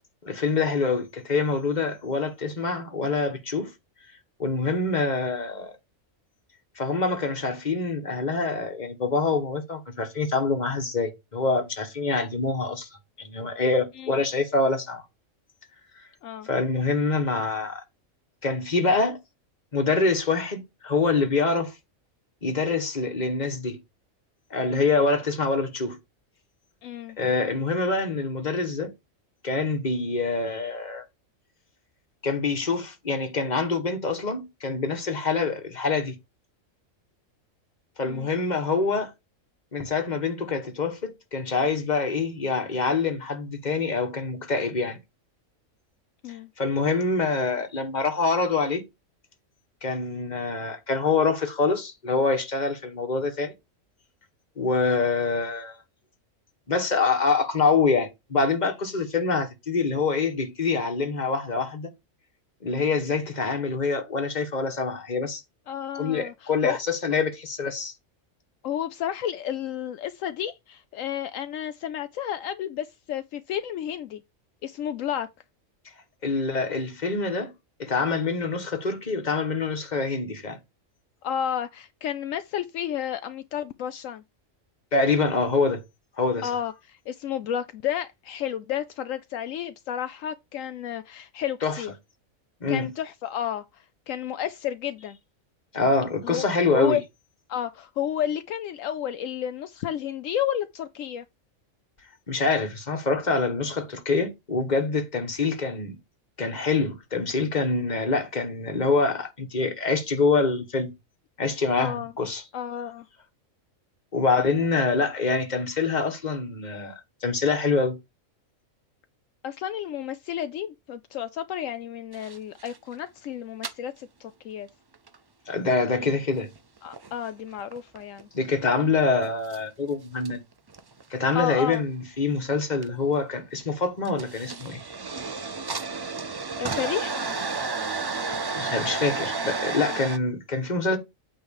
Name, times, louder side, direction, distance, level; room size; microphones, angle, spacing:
voice 1, 0.2-3.7 4.4-5.7 6.8-12.9 13.2-15.0 16.4-17.8 18.4-19.2 19.7-21.7 22.4-23.8 24.5-26.0 27.2-28.9 29.4-31.0 32.2-36.2 38.0-39.1 39.7-45.0 46.6-48.8 49.8-53.5 54.6-55.8 56.7-61.9 62.6-65.4 66.0-67.9 76.2-77.5 77.8-80.6 84.9-85.8 86.2-86.5 91.6-91.7 92.6-92.9 95.7-97.0 102.3-106.0 106.4-110.9 111.4-112.4 114.1-118.0 125.5-126.5 128.3-130.4 131.1-134.8 138.6-141.0, left 4 dB, 35° left, 1.5 m, -25 dB
voice 2, 26.8-27.2 38.0-38.3 46.2-46.5 65.7-66.8 68.6-74.2 74.6-75.3 81.2-84.2 86.4-91.9 92.7-95.2 96.2-96.4 96.7-97.0 97.5-101.2 111.8-112.1 112.5-113.1 114.7-114.8 116.7-116.9 119.4-124.7 126.0-126.1 126.8-128.3 131.3-131.8 136.6-137.2, left 10 dB, 75° left, 1.0 m, -31 dB
sound 1, 122.1-122.9 123.6-123.7 124.9-125.2 125.7-125.8 126.3-127.1 127.5-128.2 129.5-129.6 130.2-130.3 130.7-131.7 132.8-133.1 133.6-133.7 134.0-140.2, right 4 dB, 40° right, 0.3 m, -32 dB
8.8 x 3.3 x 6.3 m
omnidirectional pair, 1.4 m